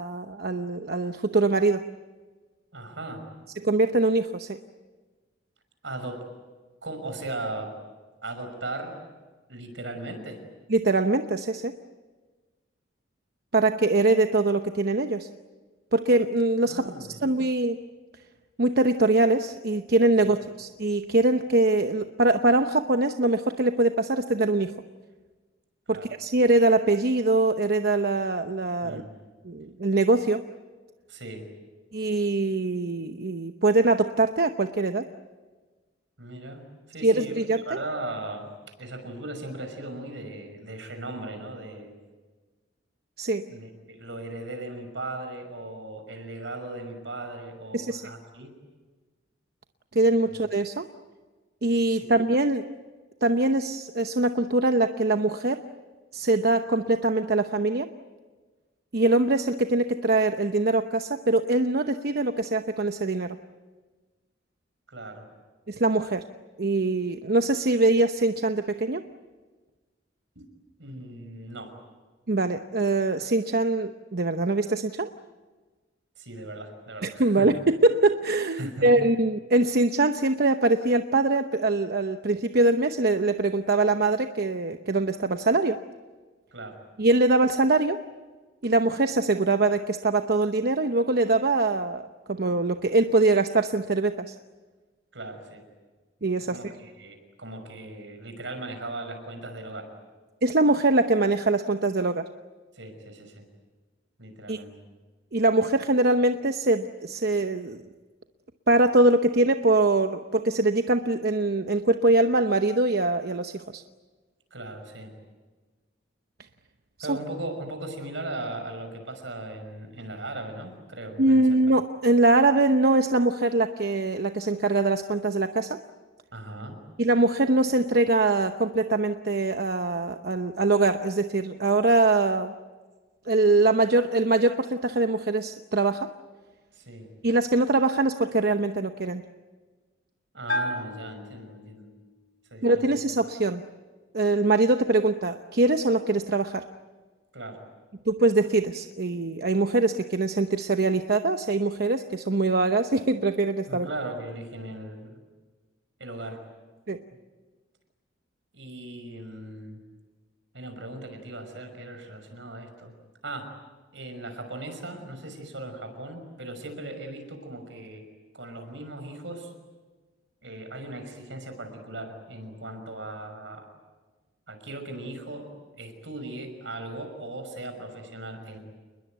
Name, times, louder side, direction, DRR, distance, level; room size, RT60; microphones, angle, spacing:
voice 1, 0.0-1.8 3.6-4.6 10.7-11.7 13.5-15.3 15.9-16.8 17.2-17.7 18.6-24.7 25.9-29.0 29.4-30.4 31.9-35.1 37.0-37.6 43.2-43.5 47.7-48.0 49.9-50.9 51.6-52.6 53.2-55.6 56.1-57.9 58.9-63.4 65.7-66.2 66.6-69.0 72.3-75.1 77.0-85.8 87.0-88.0 88.6-94.3 96.2-96.6 100.4-102.3 104.5-104.6 105.3-107.8 108.7-113.8 117.1-117.2 121.2-125.8 127.0-132.5 133.3-136.1 137.2-139.2 142.6-143.6 144.1-146.6 148.1-153.9 156.9-157.0, right 2 dB, 55° right, 7 dB, 0.9 m, -23 dB
voice 2, 2.7-3.2 5.8-6.2 6.8-7.7 8.2-9.0 9.5-10.4 16.7-17.3 20.2-20.4 25.9-26.1 28.8-29.1 31.1-31.4 36.2-36.6 36.9-38.5 38.8-41.9 43.5-48.5 50.3-50.4 51.9-52.2 64.9-65.3 70.8-71.7 76.2-77.5 78.6-78.9 86.5-86.8 95.1-95.6 96.5-99.9 102.7-103.4 104.2-104.7 114.5-115.1 117.0-121.4 126.3-126.8 136.7-137.1 140.3-141.9 142.5-142.9 147.3-147.6 153.7-155.2 156.0-156.4 158.5-159.8 160.5-162.9 163.2-163.5 163.9-168.0 168.3-169.5 170.4-173.7 174.5-175.5 175.7-178.6, right 2 dB, 80° right, 7 dB, 5.8 m, -38 dB
Bell, 140.5-142.1, left 1 dB, 65° left, 3.3 m, -32 dB
29.0 x 21.0 x 9.3 m, 1.3 s
head